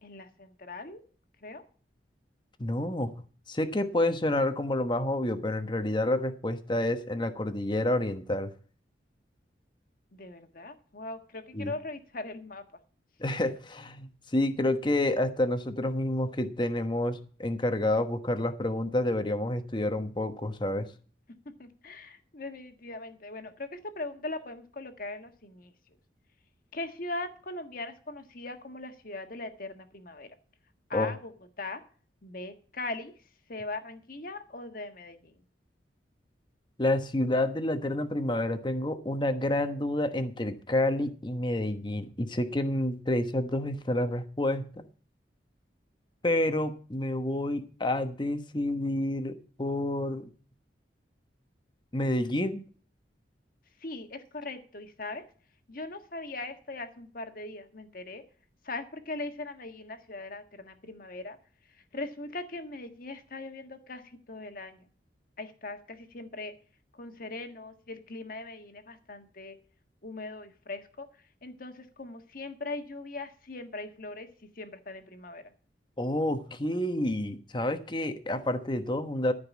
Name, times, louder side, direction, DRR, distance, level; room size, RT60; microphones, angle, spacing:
voice 1, 0.0-1.0 1.4-1.6 10.1-12.6 21.6-25.7 26.7-30.3 30.9-31.3 31.6-31.8 32.2-33.1 33.5-35.4 53.8-55.2 55.7-58.2 58.6-61.4 61.8-64.9 65.4-66.5 66.9-69.6 70.0-74.3 74.5-75.5, left 2 dB, 50° left, 7 dB, 1.5 m, -40 dB
voice 2, 2.6-3.1 3.5-8.5 11.5-11.7 13.2-20.9 30.9-31.1 36.8-44.9 46.2-50.3 51.9-52.6 76.0-79.3, left 1 dB, 25° left, 8 dB, 1.1 m, -29 dB
14.5 x 5.3 x 8.3 m, 0.41 s
head